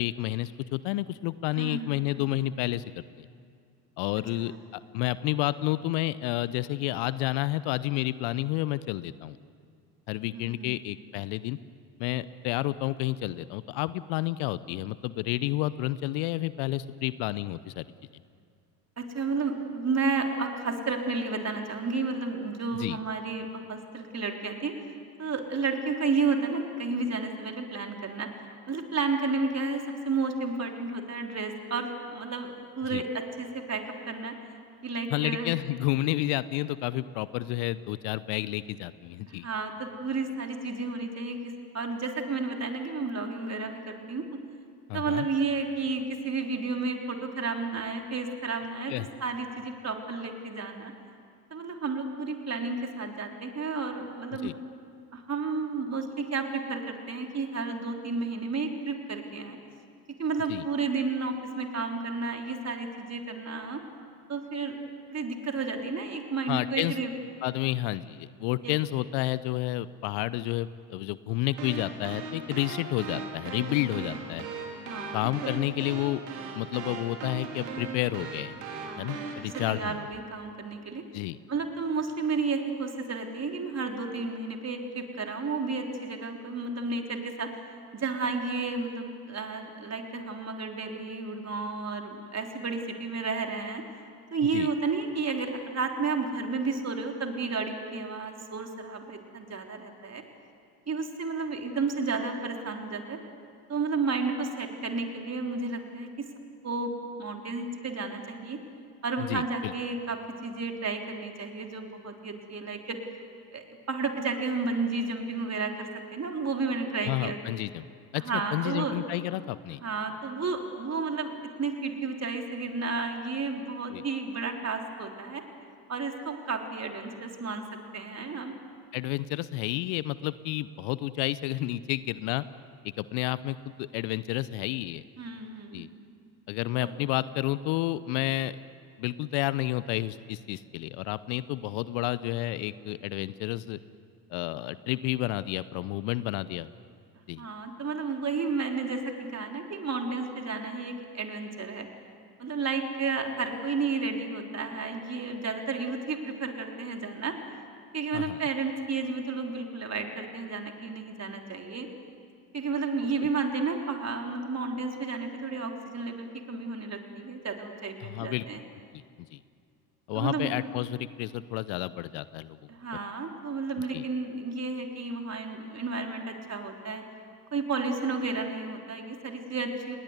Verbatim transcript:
एक महीने से कुछ होता है ना, कुछ लोग प्लानिंग एक हुँ, महीने, दो महीने पहले से करते हैं। और अच्छा। अ, मैं अपनी बात लूँ तो मैं अ, जैसे कि आज जाना है तो आज ही मेरी प्लानिंग हुई और मैं चल देता हूँ। हर वीकेंड के एक पहले दिन मैं तैयार होता हूँ, कहीं चल देता हूँ। तो आपकी प्लानिंग क्या होती है? मतलब रेडी हुआ तुरंत चल दिया या फिर पहले से प्री प्लानिंग होती सारी चीज़ें? अच्छा मतलब मैं अ, ख़ासकर अपने लिए बताना चाहूँगी मतलब जो जी। हमारी हॉस्टल की लड़कियाँ थीं, तो लड़कियों का ये होता है ना कहीं भी जाने से पहले प्लान करना। मतलब प्लान करने में क्या है सबसे मोस्ट इम्पोर्टेंट होता है ड्रेस और मतलब पूरे जी। अच्छे से पैकअप करना कि हाँ, लड़कियाँ लाइक घूमने भी जाती हैं तो काफ़ी प्रॉपर जो है दो चार बैग लेके जाती हैं। जी। हाँ, तो पूरी सारी चीज़ें होनी चाहिए किस और जैसा कि मैंने बताया ना कि मैं ब्लॉगिंग वगैरह भी करती हूँ, हाँ, तो हाँ। मतलब ये है कि किसी भी वीडियो में फ़ोटो खराब ना आए, फेस खराब ना आए, तो सारी चीज़ें प्रॉपर लेके जाना। तो मतलब हम लोग पूरी प्लानिंग के साथ जाते हैं और मतलब जी। हम मोस्टली क्या प्रेफ़र करते हैं कि हर दो तीन महीने में एक ट्रिप करके आएँ। क्योंकि मतलब जी। पूरे दिन ऑफ़िस में काम करना, ये सारी चीज़ें करना, तो फिर थोड़ी दिक्कत हो जाती है ना, एक हाँ, माइंड को एक टेंस रिव आदमी हाँ जी, वो एक टेंस होता है जो है पहाड़ जो है अब जब घूमने कोई जाता है तो एक रीसेट हो जाता है, रिबिल्ड हो जाता है। हाँ, काम तो करने के लिए वो मतलब अब होता है कि अब प्रिपेयर हो गए, है ना? हाँ, फिर से रिचार्ज तैयार हो होना। गए काम करने के लिए। जी। मतलब तो मोस्टली मेरी यही कोशिश रहती है कि मैं हर दो तीन महीने पे एक ट्रिप कराऊँ, वो भी अच्छी जगह कोई मतलब नेचर के साथ। जहाँ ये मतलब अ, लाइक हम अगर दिल्ली, गुड़गाँव और ऐसी बड़ी सिटी में रह रहे हैं, तो ये जी। होता नहीं है कि अगर रात में आप घर में भी सो रहे हो, तब भी गाड़ियों की आवाज़, शोर-शराबा इतना ज़्यादा रहता है कि उससे मतलब एकदम से ज़्यादा परेशान हो जाता है। तो मतलब माइंड को सेट करने के लिए मुझे लगता है कि सबको माउंटेन्स पे जाना चाहिए और वहाँ जी, बिल्कुल। जाके काफ़ी चीज़ें ट्राई करनी चाहिए जो बहुत ही अच्छी है लाइक अ, पहाड़ों पे जाके हम बंजी जंपिंग वगैरह कर सकते हैं ना, वो भी मैंने ट्राई हाँ, हाँ, किया था। Bungee jump. अच्छा, हाँ, बंजी तो वो जंपिंग ट्राई करा था आपने? हाँ, तो वो वो मतलब इतने फीट की ऊँचाई से गिरना ये बहुत जी। ही बड़ा टास्क होता है और इसको काफ़ी एडवेंचरस मान सकते हैं हम। एडवेंचरस है ही ये मतलब कि बहुत ऊँचाई से अगर नीचे गिरना, एक अपने आप में खुद एडवेंचरस है ही ये। हुँ, हुँ। जी। अगर मैं तो अपनी बात करूँ तो मैं बिल्कुल तैयार नहीं होता इस इस चीज़ के लिए और आपने तो बहुत बड़ा जो है एक एडवेंचरस अ, ट्रिप ही बना दिया, पूरा मूवमेंट बना दिया। जी। हाँ, तो मतलब वही मैंने जैसा कि कहा ना कि माउंटेन्स पे जाना ही एक एडवेंचर है। मतलब लाइक हर कोई नहीं रेडी होता है, ये ज़्यादातर यूथ ही प्रेफ़र करते हैं जाना, क्योंकि हाँ, मतलब हाँ। पेरेंट्स की एज में तो लोग बिल्कुल अवॉइड करते हैं जाना कि नहीं जाना चाहिए। क्योंकि मतलब ये भी ओके। मानते हैं ना पहा मतलब माउंटेन्स पे जाने पे थोड़ी ऑक्सीजन लेवल की कमी होने लगती है, ज़्यादा ऊँचाई पे हम हाँ, जाते हैं। बिल्कुल। जी, जी। तो वहाँ पे मतलब एटमॉस्फेरिक प्रेशर थोड़ा ज़्यादा बढ़ जाता है लोगों के ऊपर। हाँ, तो मतलब जी। लेकिन ये है कि वहाँ एन एनवायरनमेंट अच्छा होता है, कोई पॉल्यूशन वगैरह नहीं होता है, ये सारी चीज़ें अच्छी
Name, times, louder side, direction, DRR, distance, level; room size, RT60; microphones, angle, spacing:
voice 1, 0.0-3.3 4.0-9.4 10.1-11.6 12.0-17.9 22.8-23.0 32.9-33.0 35.1-39.5 44.9-45.3 48.9-49.1 54.4-54.5 60.5-60.6 66.5-66.9 67.4-74.5 75.1-76.2 76.5-78.5 79.0-80.0 81.1-81.4 94.5-94.7 109.2-109.7 117.0-117.8 118.1-118.2 118.5-119.8 123.9-124.0 128.9-132.5 133.0-135.0 135.7-135.9 136.5-138.6 139.0-143.8 144.3-146.7 147.3-147.4 158.1-158.4 168.0-168.4 168.9-169.0 169.3-169.4 170.1-172.6 173.9-174.0, left 17 dB, 60° left, 17 dB, 0.8 m, -30 dB
voice 2, 1.6-2.3 4.4-4.6 10.3-10.8 19.0-24.7 25.2-28.3 28.7-34.4 34.8-35.5 39.3-44.4 44.9-48.9 49.2-50.9 51.5-54.5 55.1-59.6 60.2-63.8 64.3-64.8 65.1-67.1 68.6-68.8 74.8-75.6 78.8-81.0 81.5-87.5 87.9-93.8 94.3-100.2 100.9-103.2 103.7-106.3 106.6-106.9 107.2-108.6 109.0-113.0 113.5-117.4 118.1-119.0 119.8-121.3 121.6-125.4 125.9-127.7 127.9-128.6 135.2-135.8 136.8-136.9 147.4-151.9 152.4-157.4 157.9-161.9 162.5-168.6 170.1-170.6 172.7-177.0 177.5-180.0, right 4 dB, 30° right, 3 dB, 3.6 m, -32 dB
Pop Music, 71.5-79.7, right 4 dB, 75° right, 3.8 m, -38 dB
28.5 x 20.5 x 8.2 m, 2.2 s
figure-of-eight pair, 60°, 49 cm